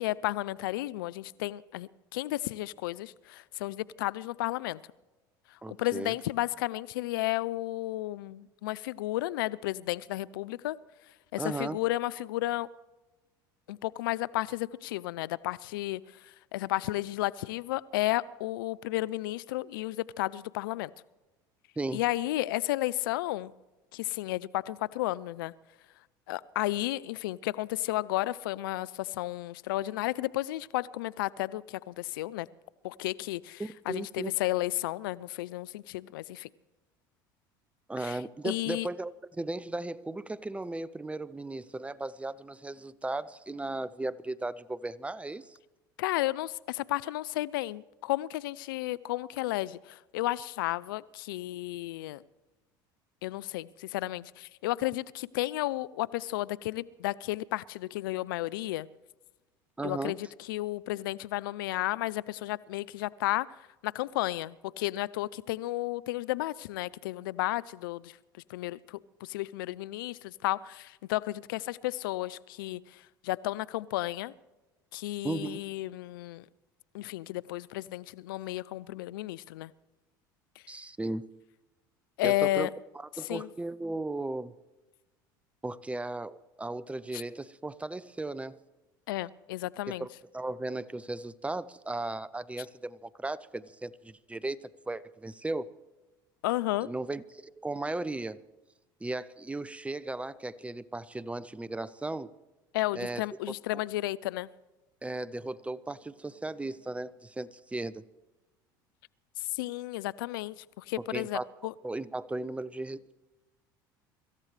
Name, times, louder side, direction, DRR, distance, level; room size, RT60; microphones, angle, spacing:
voice 1, 0.0-4.8 5.5-10.8 11.3-12.7 13.7-20.9 21.9-23.5 23.9-25.5 26.3-32.5 32.8-36.5 38.0-38.9 46.0-52.2 53.2-58.9 59.8-63.6 63.8-68.2 68.5-74.3 74.9-76.4 76.9-79.7 82.2-82.7 83.2-83.5 87.1-87.2 89.1-90.1 96.4-96.9 102.7-104.5 109.4-111.7, left 17 dB, 80° left, 21 dB, 0.4 m, -33 dB
voice 2, 5.6-6.1 11.4-11.8 21.8-22.0 33.6-34.3 37.9-45.6 59.8-60.1 75.2-75.6 80.7-81.3 82.2-82.7 83.2-84.5 85.6-88.6 89.9-90.1 90.3-95.7 96.8-98.4 99.0-102.3 102.9-103.3 103.7-103.8 105.0-108.0 111.1-111.5 111.8-113.1, right 2 dB, 10° right, 19 dB, 0.7 m, -36 dB
25.0 x 14.5 x 3.3 m, 1.1 s
hypercardioid pair, 80°, 11 cm